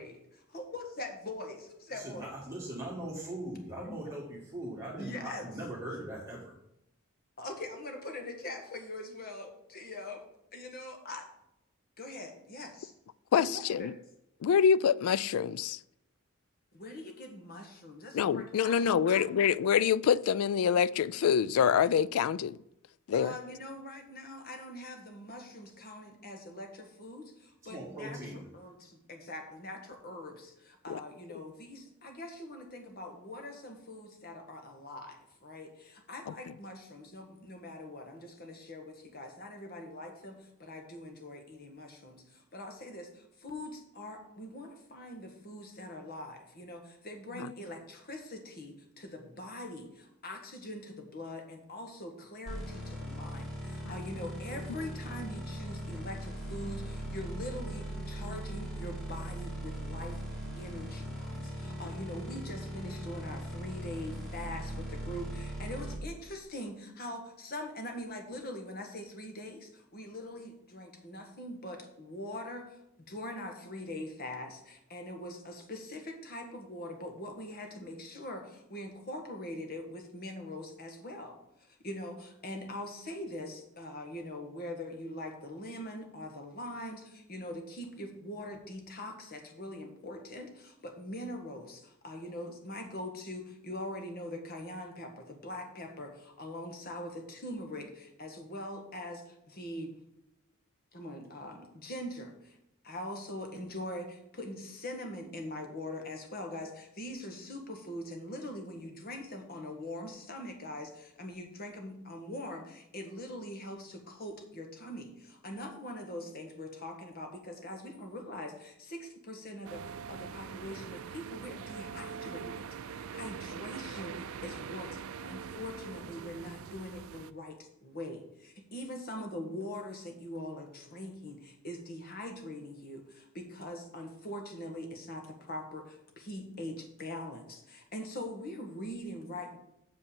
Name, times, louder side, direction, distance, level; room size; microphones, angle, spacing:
voice 1, 0.0-2.3 5.0-5.5 7.4-10.3 10.5-11.3 12.0-12.9 13.4-13.9 16.7-19.2 23.1-60.2 60.6-99.9 100.9-102.6 102.8-122.7 122.9-139.6, left 1 dB, 45° left, 1.6 m, -43 dB
voice 2, 1.9-6.5 27.6-28.5, right 1 dB, 15° right, 1.6 m, -40 dB
voice 3, 13.3-13.9 14.4-15.8 18.1-22.6 23.1-23.3 30.9-31.0 47.4-47.5, left 7 dB, 85° left, 0.3 m, -26 dB
sound 1, 52.5-66.0, right 1 dB, ahead, 2.5 m, -39 dB
sound 2, 119.6-127.3, right 6 dB, 75° right, 0.4 m, -43 dB
7.1 x 5.3 x 7.1 m
head